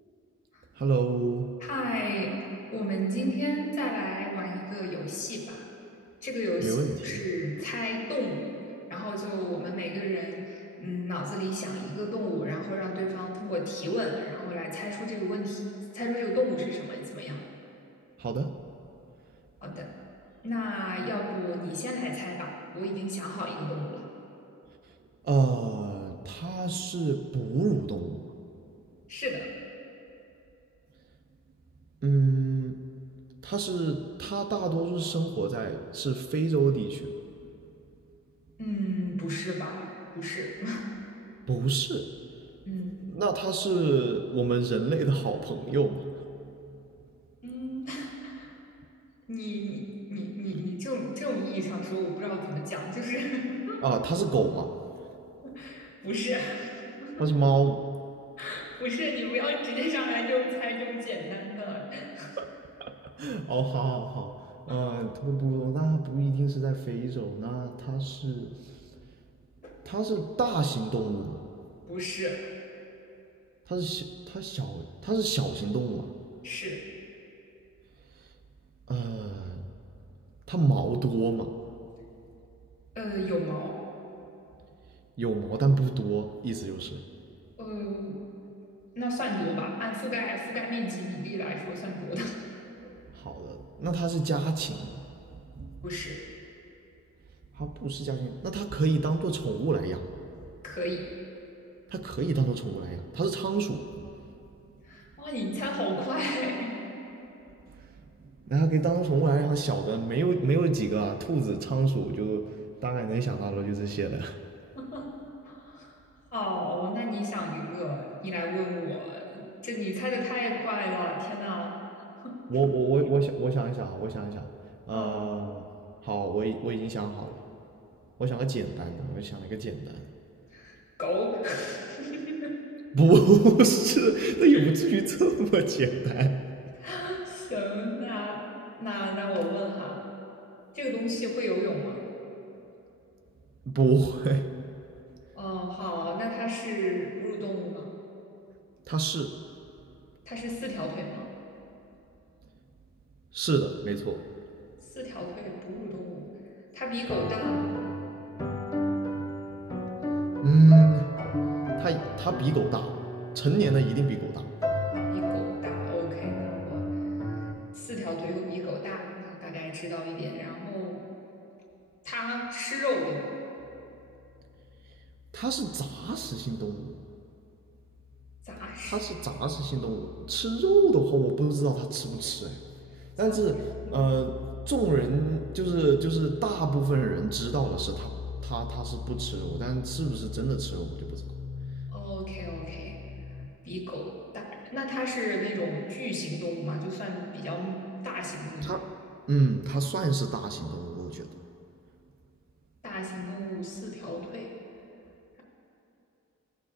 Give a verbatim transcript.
Hello，嗨，我们今天再来玩一个游戏吧。这个游没戏就问题。是猜动物，然后就我们每个人嗯脑子里想一个动物，然后让对方通过提问，然后来猜出这个问题，猜出这个动物是什么，怎么样？好的，好的，那要不你先来猜吧，我已经想好一个动物了。呃，它是哺乳动物吗？是的，嗯，它是它大多数生活在是非洲地区吗？嗯，不是吧？不是，不是，嗯那它是我们人类的好朋友吗？嗯，你你你你这种这种意义上说，我不知道怎么讲，就是 啊，它是狗吗？不是。它是猫吗？不是，你不要直接上来就猜这么简单的。哦，好好好，呃，它是哺乳动物，那它不一定是在非洲，那它是它是大型动物吗？不是，它是小它小它是小型动物吗？是，呃，它毛多吗？呃，有毛，有毛但不多，意思就是，呃，那算多吧，按覆盖覆盖面积比例来说算多的。好的，那它是家禽吗？不是，它不是家禽，那它可以当做宠物来养，可以。它可以当做宠物来养，它是仓鼠，哇，你猜好快！那它可以当做宠物来养，小的没有没有几个啊，兔子、仓鼠就大概能想到的就这些了。好，那你想一个，你来问我，这你猜的太快了，天呐！我我我我想我想一想啊，我想一想，好，呃，好，我已我已经想好了，我想个简单的，我想了一个简单的，狗，不是，那也不至于这么简单。行，那那那我问哈，这个东西会游泳吗？不会，嗯，好，那它是哺乳动物吗？它是它是四条腿吗？是的，没错，四条腿哺乳动物，它比狗大吗？嗯，它它比狗大，成年的一定比狗大。比狗大，OK，那我四条腿又比狗大，那大概知道一点。然后它吃肉对吗？它是杂食性动物，杂食。它是杂食性动物。吃肉的话，我不知道它吃不吃哎，但是呃，众人就是就是大部分人知道的是它它它是不吃肉，但是不是真的吃肉我就不知道。OK OK，比狗大，那它是那种巨型动物吗？就算比较大型的那种。它嗯，它算是大型动物，我觉得。大型动物四条腿，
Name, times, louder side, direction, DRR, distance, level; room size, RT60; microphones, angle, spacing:
voice 1, 0.8-1.5 6.6-7.2 18.2-18.5 25.2-28.2 32.0-32.8 33.4-37.1 41.5-42.1 43.1-46.2 53.8-54.7 57.2-57.8 62.4-62.5 62.8-68.5 69.9-71.4 73.7-76.1 78.9-79.6 80.5-81.5 85.2-87.0 93.2-95.0 95.6-95.7 97.6-100.1 101.9-103.9 108.5-112.4 112.8-114.4 122.5-124.5 124.9-125.7 126.0-127.4 128.2-130.0 132.9-136.4 143.7-144.5 148.9-149.3 153.3-154.2 160.4-161.1 161.8-162.9 163.4-164.4 175.3-176.9 178.9-182.6 183.2-184.3 184.7-188.1 188.4-191.2 198.6-198.8 199.3-201.3, right 4 dB, 40° right, 6 dB, 0.3 m, -27 dB
voice 2, 1.6-2.4 2.7-5.7 6.2-8.5 8.9-15.6 15.9-17.4 19.6-19.9 20.4-24.0 29.1-29.5 38.6-40.9 42.7-43.0 47.4-48.5 49.3-49.8 50.1-53.8 55.4-57.3 58.4-62.4 64.7-64.8 69.6-69.8 71.9-72.5 76.4-76.8 82.9-83.8 87.6-88.2 88.9-92.4 92.8-92.9 95.8-96.2 100.6-101.1 104.9-106.9 114.7-115.1 115.4-115.9 116.3-121.7 122.2-122.5 124.9-125.3 130.5-132.6 134.5-134.6 136.8-138.5 138.8-140.0 140.7-142.0 145.4-147.9 150.3-151.3 154.9-156.3 156.7-157.8 165.1-167.0 167.7-171.0 172.0-173.3 178.5-179.0 179.3-179.4 183.2-183.4 183.8-184.0 191.9-193.0 193.6-198.8 202.8-204.5, equal, 35° left, -2 dB, 1.2 m, -33 dB
sound 1, 157.1-167.5, equal, 15° left, 0.5 m, -32 dB
sound 2, 173.6-177.4 177.7-193.5, left 5 dB, 65° left, 0.4 m, -42 dB
16.0 x 6.7 x 2.5 m, 2.8 s
head